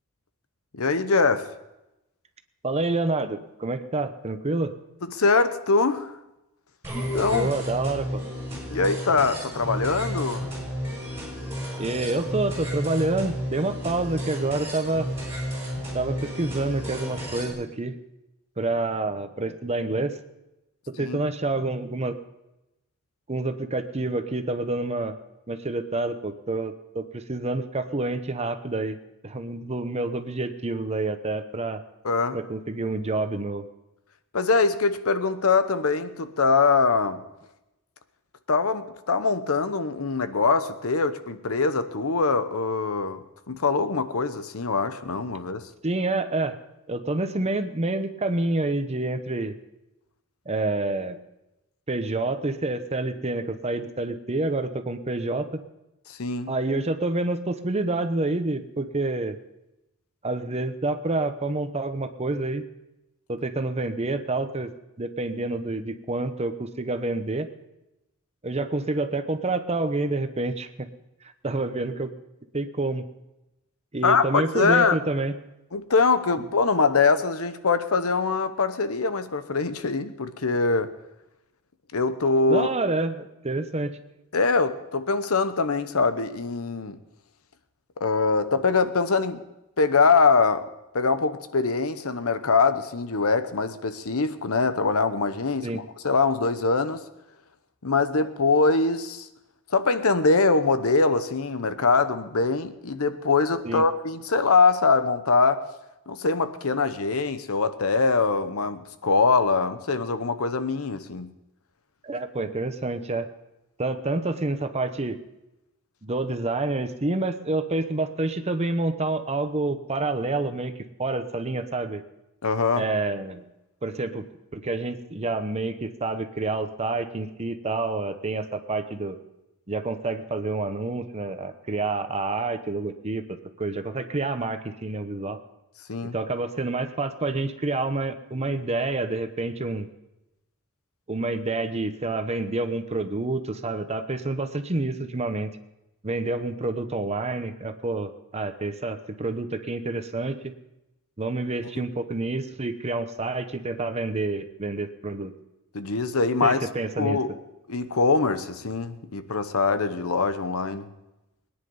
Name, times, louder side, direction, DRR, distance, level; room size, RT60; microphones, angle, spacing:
voice 1, 0.7-1.5 5.1-6.1 7.1-7.5 8.7-10.5 21.1-21.2 32.0-32.4 34.3-37.2 38.5-45.7 56.1-56.5 74.0-75.0 75.7-80.9 81.9-82.7 84.3-87.0 88.0-89.4 89.8-90.7 90.9-97.0 97.8-99.3 99.7-105.7 106.1-111.3 122.4-122.9 135.9-136.1 155.7-156.7 157.0-157.3 157.7-160.9, left 4 dB, 85° left, 11 dB, 0.9 m, -23 dB
voice 2, 2.6-4.7 7.3-8.2 11.8-15.1 15.9-18.0 18.6-20.1 21.0-22.2 23.3-25.2 25.5-29.0 29.2-31.8 32.3-33.7 45.8-46.6 46.9-49.5 50.5-51.2 51.9-55.6 56.5-59.4 60.2-62.6 63.3-64.7 65.0-67.5 68.4-70.9 71.4-72.1 72.5-73.0 73.9-75.3 82.5-84.0 95.6-95.8 103.6-103.8 112.0-113.3 113.8-115.2 116.0-120.7 121.0-122.0 122.8-123.4 123.8-124.2 124.5-129.2 129.7-133.2 133.6-135.4 136.1-139.9 141.1-145.5 146.0-150.4 151.2-155.3 156.4-157.2, right 2 dB, 30° right, 9 dB, 0.9 m, -28 dB
sound 1, 6.8-17.5, equal, 10° right, 5.9 m, -32 dB
21.0 x 10.0 x 5.5 m, 0.94 s
head